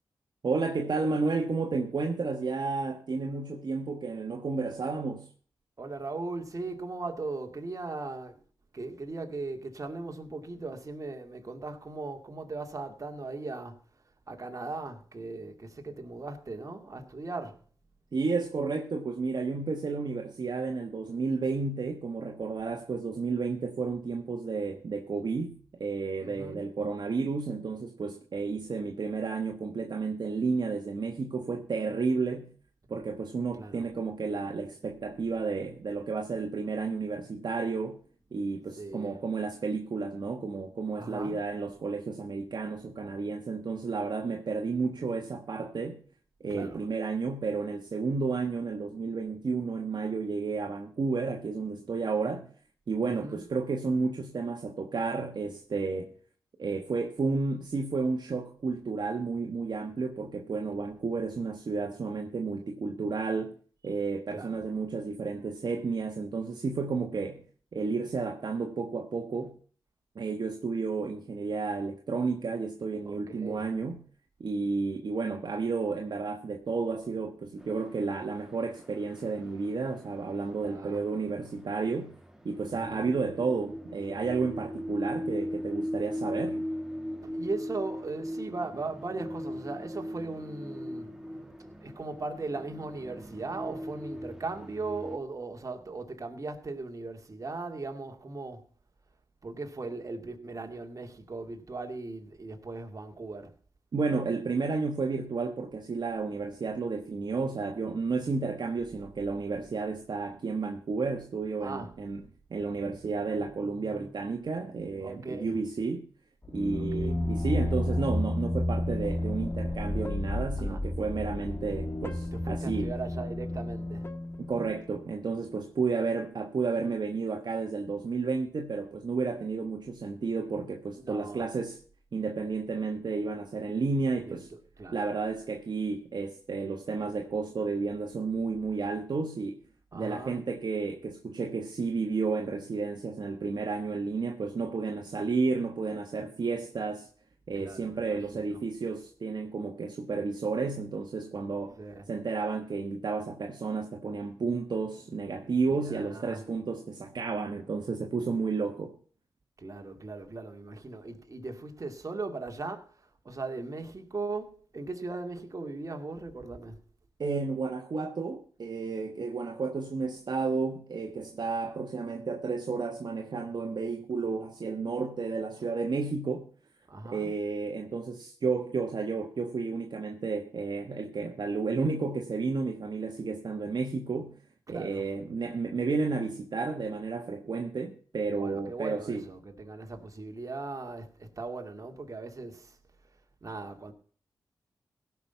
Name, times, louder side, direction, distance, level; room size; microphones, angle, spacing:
voice 1, 0.4-5.3 18.1-32.5 32.9-38.0 38.3-46.0 46.4-52.5 52.9-56.1 56.6-63.6 63.8-67.4 67.7-69.6 70.1-74.0 74.4-82.1 82.4-86.6 103.9-112.2 112.5-116.1 116.5-122.9 124.4-131.8 132.1-134.5 134.9-139.6 139.9-147.1 147.5-151.8 152.1-159.0 167.2-176.5 177.1-184.4 184.7-189.2, right 4 dB, 60° right, 1.4 m, -32 dB
voice 2, 5.8-8.4 8.7-13.8 14.3-17.6 26.2-26.6 33.6-33.9 38.7-39.2 41.0-41.4 46.5-46.9 53.0-53.4 64.3-64.6 73.0-73.7 80.6-81.0 82.7-83.1 87.2-91.1 91.8-98.7 99.4-103.5 111.6-111.9 115.0-115.6 116.7-117.2 120.6-120.8 122.3-124.1 131.0-131.5 134.2-135.0 139.9-140.4 147.6-148.6 151.8-152.1 155.7-156.4 159.6-166.8 176.9-177.3 184.7-185.0 188.4-192.8 193.4-193.9, right 3 dB, 45° right, 2.3 m, -38 dB
sound 1, 77.6-95.2, equal, 5° right, 1.8 m, -39 dB
sound 2, 116.4-125.0, left 1 dB, 30° left, 1.7 m, -31 dB
16.5 x 6.1 x 6.9 m
cardioid pair, 70°, 8 cm